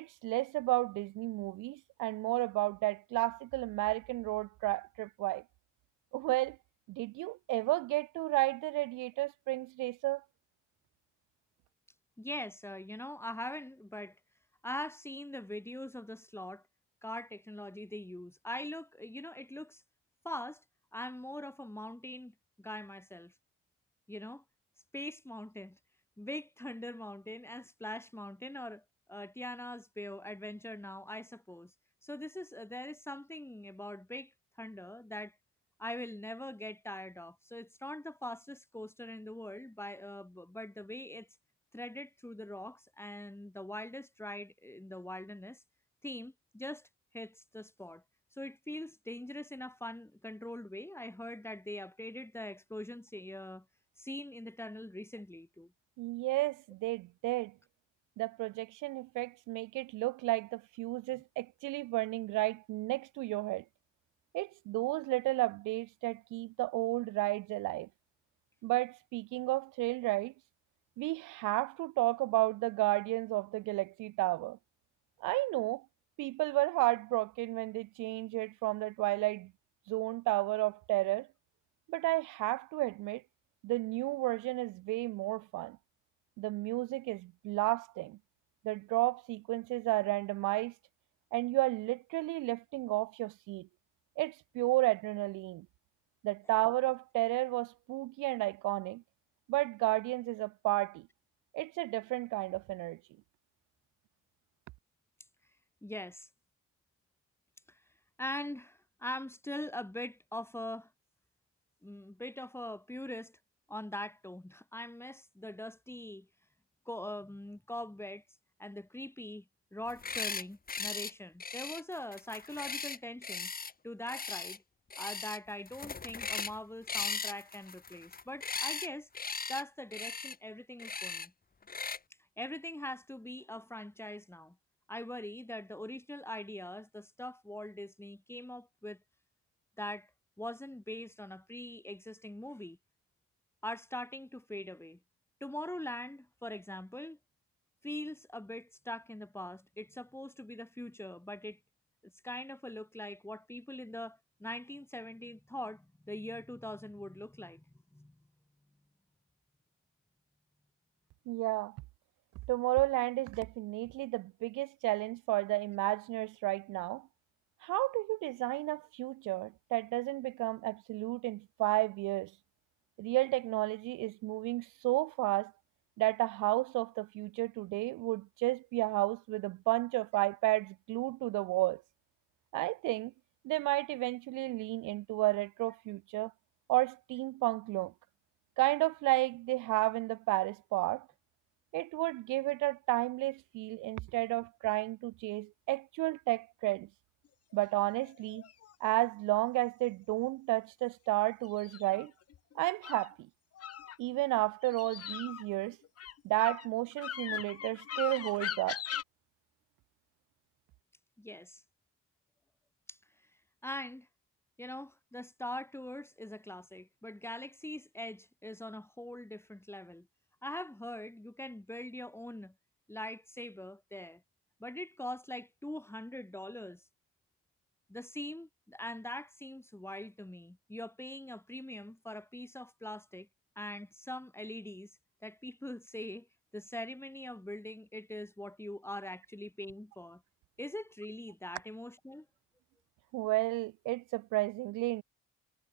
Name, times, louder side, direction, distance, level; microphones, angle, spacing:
voice 1, 0.0-5.4 6.1-6.6 6.9-10.2 56.0-57.5 58.2-63.6 64.3-67.9 68.6-70.3 71.0-74.6 75.2-75.8 76.2-79.5 79.9-81.3 81.9-83.2 83.6-85.8 86.4-88.2 88.6-90.7 91.3-93.7 94.2-95.7 96.2-99.0 99.5-101.1 101.5-103.0 161.3-161.8 162.5-167.1 167.6-172.3 173.0-175.5 176.0-181.8 182.5-183.1 183.4-186.3 186.7-187.9 188.6-191.1 191.7-196.9 197.5-198.4 198.8-202.1 202.6-203.1 204.0-205.8 206.2-208.8 243.1-245.0, right 19 dB, 90° right, 0.6 m, -32 dB
voice 2, 12.2-14.2 14.6-16.6 17.0-19.8 20.2-20.6 20.9-22.3 22.6-23.3 24.1-24.4 24.9-25.8 26.2-28.8 29.1-31.7 32.0-34.3 34.6-35.4 35.8-41.3 41.7-45.6 46.0-46.9 47.1-48.0 48.4-53.6 54.0-55.7 105.8-106.3 107.7-107.8 108.2-110.9 111.8-113.4 113.7-116.3 116.9-118.2 118.6-119.4 119.7-123.5 123.8-124.6 125.0-129.1 129.5-131.3 132.4-134.6 134.9-139.0 139.8-140.1 140.4-142.8 143.6-145.0 145.4-147.2 147.8-151.6 152.2-157.6 157.9-158.1 211.2-211.6 212.9-213.0 213.6-214.1 214.6-220.1 220.4-222.5 222.9-224.2 224.6-226.8 227.9-233.3 233.6-234.9 235.2-236.3 236.5-240.2 240.6-242.3, left 1 dB, 10° left, 5.2 m, -43 dB
sound 1, 119.9-120.4 120.7-121.1 121.4-123.7 124.1-124.6 124.9-125.4 125.7-126.6 126.9-128.9 129.1-129.6 129.9-130.4 130.8-131.3 131.7-132.0, left 5 dB, 30° left, 2.2 m, -38 dB
sound 2, 197.8-198.7 201.4-203.1 203.5-204.2 204.6-209.0, left 10 dB, 50° left, 1.2 m, -40 dB
cardioid pair, 90°, 30 cm